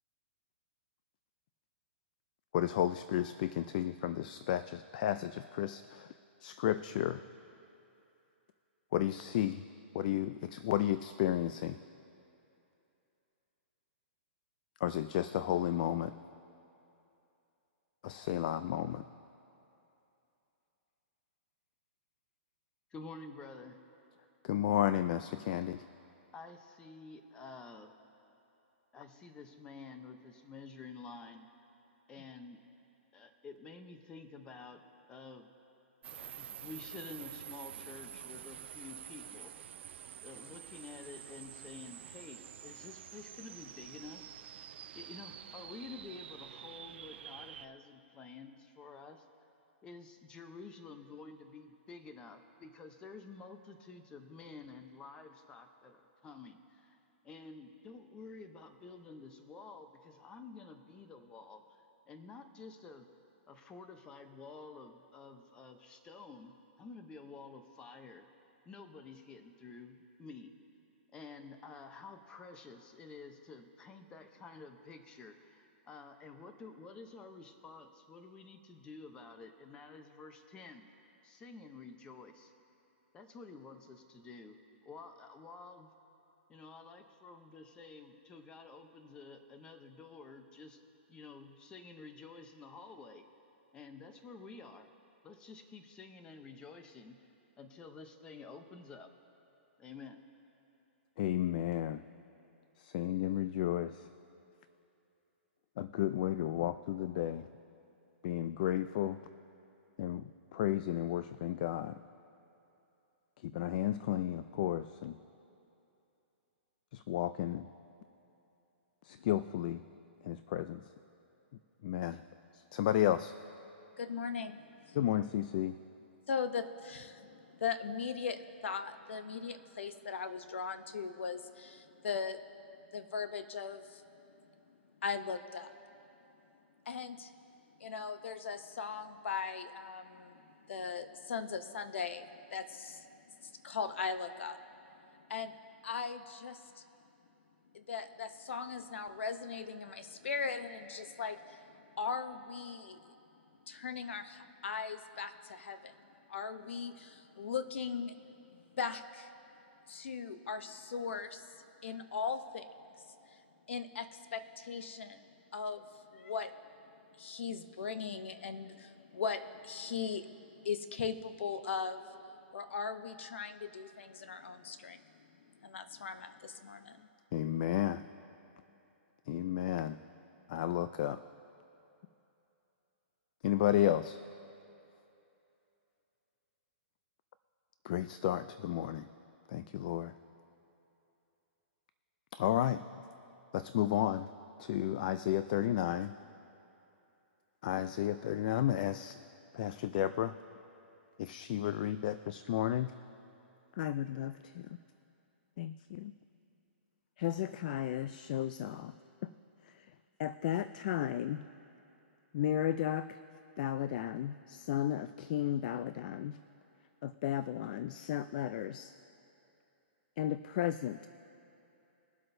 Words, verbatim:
What is Holy Spirit speaking to you from this passage of Chris Scripture? What do you see? What are you, what are you experiencing? Or is it just a holy moment? A Selah moment? Good morning, brother. Good morning, Mister Candy. I see, uh, I see this man with this measuring line, and uh, it made me think about uh, we sit in a small church with a few people, uh, looking at it and saying, "Hey, is this place going to be big enough? You know, are we going to be able to hold what God has in plans for us? Is Jerusalem going to be big enough? Because there's multitudes of men and livestock that are coming. And don't worry about building this wall, because I'm going to be the wall, and not just a, a fortified wall of, of, of stone. I'm going to be a wall of fire. Nobody's getting through me." And uh, how precious it is to paint that kind of picture. Uh, and what do what is our response? What do we need to do about it? And that is verse ten: sing and rejoice. That's what he wants us to do. While while you know, I like for him to say, till God opens a, another door, just, you know, sing and rejoice in the hallway. And that's where we are. Let's just keep singing and rejoicing until this thing opens up. Amen. Amen. Sing and rejoice. A good way to walk through the day, being grateful and praising and worshiping God. Keeping our hands clean, of course, and just walking skillfully in his presence. Amen. Somebody else. Good morning. Good morning, Cece. So the the immediate thought, the immediate place that I was drawn to was the the verbiage of "I looked up." And, you know, there's a song by um, the Sons of Sunday that's called "I Look Up." And I just, that, that song is now resonating in my spirit, and it's just like, are we turning our eyes back to heaven? Are we looking back to our source in all things, in expectation of what he's bringing and what he is capable of? Or are we trying to do things in our own strength? And that's where I'm at this morning. Amen. Amen. I look up. Anybody else? Great start to the morning. Thank you, Lord. All right. Let's move on to Isaiah thirty-nine. Isaiah thirty-nine. I'm going to ask Pastor Deborah if she would read that this morning. I would love to. Thank you. Hezekiah shows off. At that time, Merodach Baladan, son of King Baladan of Babylon, sent letters and a present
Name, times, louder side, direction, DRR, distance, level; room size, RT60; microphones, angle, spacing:
voice 1, 2.5-6.1 6.4-7.2 8.9-9.7 9.9-11.8 14.8-16.2 18.0-19.0 24.4-25.8 101.2-102.0 102.8-104.1 105.8-107.5 108.2-109.2 110.0-112.0 113.4-115.2 116.9-117.7 119.0-119.8 120.2-120.9 121.8-122.2 122.5-123.4 124.9-125.8 177.3-178.0 179.3-180.0 180.5-181.2 183.4-184.2 187.8-189.1 189.5-190.1 192.3-192.9 193.5-194.3 194.6-196.1 197.6-199.2 199.5-200.4 201.2-202.9 203.8-204.8 205.6-206.1 207.2-209.0 209.2-209.3 209.6-211.5 212.3-213.2 213.6-216.4 217.0-218.9 220.2-221.1, left 12 dB, 45° left, 14 dB, 0.3 m, -33 dB
voice 2, 22.9-23.8 26.3-27.9 28.9-31.5 32.1-32.6 33.1-34.8 35.1-35.5 36.1-39.5 40.2-44.3 44.9-49.3 49.8-57.0 57.2-63.1 63.5-68.3 68.7-70.5 71.1-82.5 83.1-84.6 84.8-85.9 86.5-90.8 91.1-93.2 93.7-94.9 95.2-97.2 97.6-99.1 99.8-100.2, left 4 dB, 15° left, 7 dB, 0.7 m, -51 dB
sound 1, 36.0-47.7, right 9 dB, 65° right, 0.6 m, -48 dB
voice 3, 124.0-125.0 126.3-132.4 132.9-134.0 135.0-135.7 136.9-137.3 137.8-140.4 140.7-144.6 145.3-145.5 145.8-146.8 147.7-153.1 153.7-158.1 158.4-159.3 159.9-161.4 161.8-162.7 163.3-163.4 163.7-166.5 167.2-172.0 172.5-177.1, left 6 dB, 85° left, 11 dB, 0.8 m, -39 dB
22.0 x 7.7 x 2.7 m, 2.9 s
hypercardioid pair, 155°, 6 cm